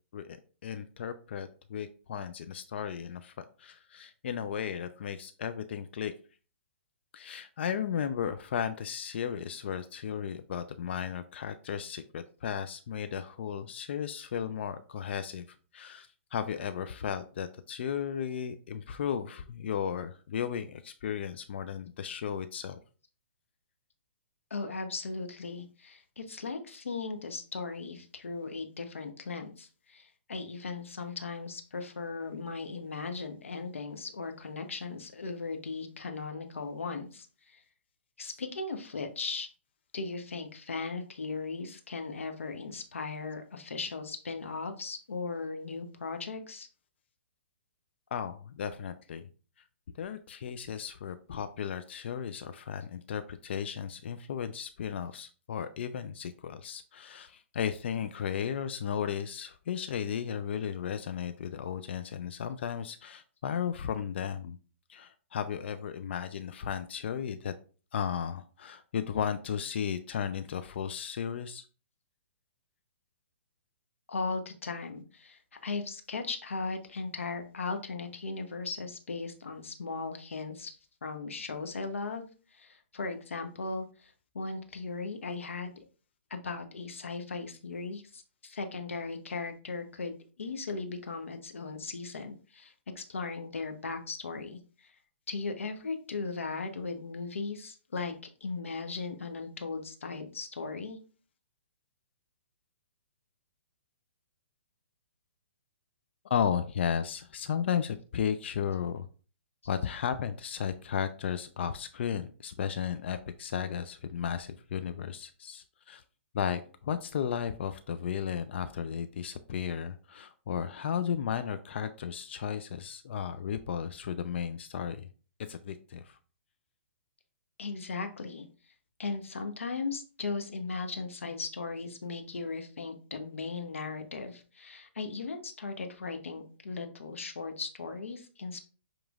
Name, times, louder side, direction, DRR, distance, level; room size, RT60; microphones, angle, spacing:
voice 1, 0.6-6.1 7.1-15.4 15.7-22.8 48.1-49.2 49.9-64.6 64.9-67.5 67.9-71.6 106.2-109.1 109.7-116.0 116.3-125.1 125.5-126.2, left 8 dB, 60° left, 10 dB, 0.4 m, -34 dB
voice 2, 24.5-37.6 38.2-39.5 39.9-46.7 74.1-80.7 81.0-82.2 82.5-85.8 86.3-94.9 95.3-98.1 98.4-101.0 127.6-128.4 129.0-138.6, left 4 dB, 80° left, 5 dB, 0.9 m, -37 dB
7.2 x 3.0 x 2.4 m, 0.37 s
hypercardioid pair, 135°, 7 cm